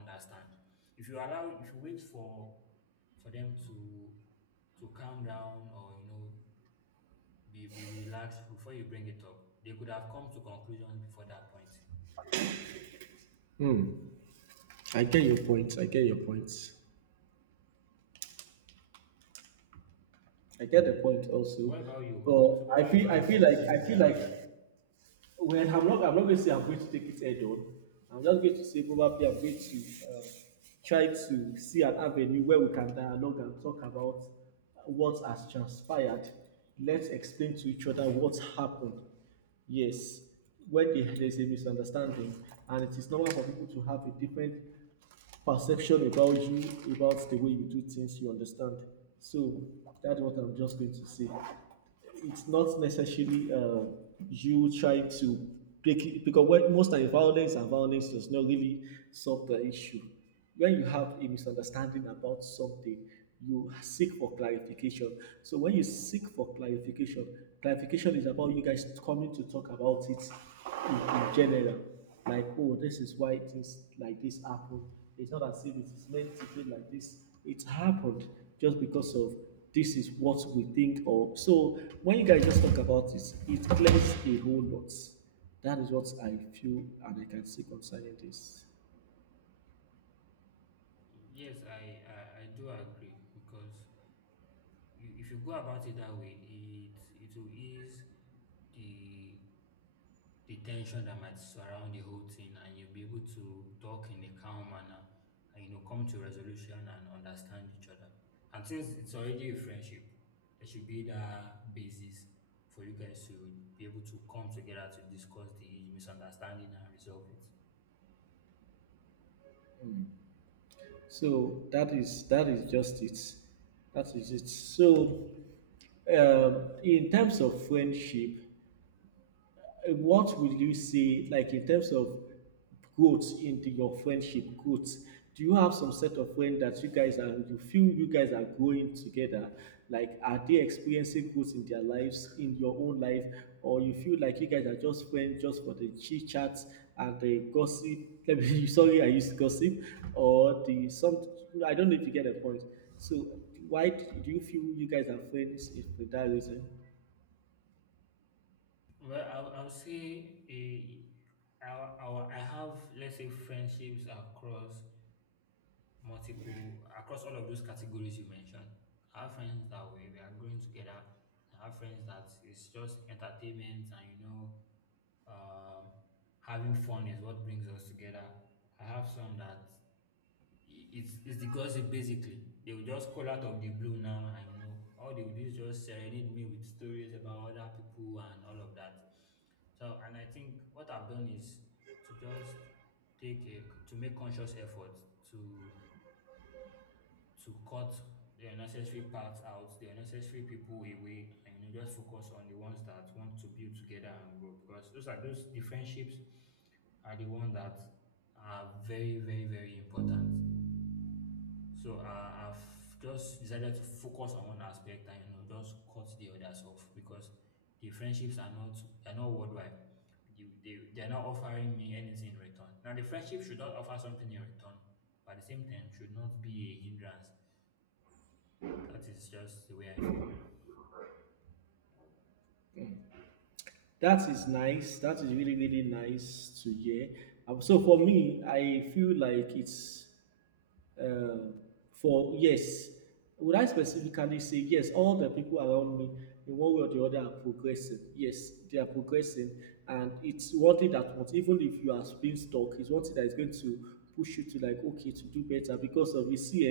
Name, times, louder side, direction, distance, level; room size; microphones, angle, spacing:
voice 1, 0.0-2.5 3.2-4.1 4.8-6.5 7.5-11.8 21.6-24.3 29.3-29.8 37.9-38.2 65.6-66.1 91.1-93.9 95.0-98.5 98.7-99.4 100.5-105.1 105.5-108.1 108.5-110.1 110.6-112.3 112.7-117.5 159.0-161.1 161.6-164.9 166.0-168.7 169.1-171.1 171.5-174.5 175.3-175.9 176.4-178.4 178.7-179.8 180.7-189.4 189.8-191.6 192.0-192.6 193.2-195.7 197.4-206.6 207.0-207.9 208.3-210.4 211.8-217.3 217.8-219.9 220.3-224.8 225.3-227.3 228.8-230.3 231.9-232.2, left 3 dB, 20° left, 2.3 m, -44 dB
voice 2, 12.2-13.0 13.6-13.9 14.8-16.7 18.2-18.3 20.6-21.7 22.3-24.3 25.4-27.7 28.1-30.4 30.8-34.3 34.8-36.3 36.8-38.9 39.7-40.2 40.6-42.4 42.7-44.6 45.5-48.8 49.2-49.7 50.0-51.6 52.0-55.5 55.8-60.0 60.6-63.0 63.4-67.3 67.6-71.8 72.2-74.8 75.2-77.1 77.4-78.3 78.6-79.4 79.7-85.1 85.6-88.5 119.8-120.1 120.8-123.3 123.9-125.2 126.1-128.4 129.6-132.2 133.0-151.2 151.5-152.6 153.0-156.7 166.5-166.6 191.9-192.0 192.3-192.4 196.5-196.7 228.6-229.0 230.0-230.4 230.9-231.1 232.8-233.2 234.0-240.0 241.0-241.6 242.0-242.9 243.4-246.2 246.5-253.8 254.2-256.7, right 11 dB, 55° right, 1.0 m, -30 dB
sound 1, 210.0-213.4, right 7 dB, 30° right, 1.9 m, -38 dB
19.5 x 16.0 x 2.4 m
hypercardioid pair, 140°, 0 cm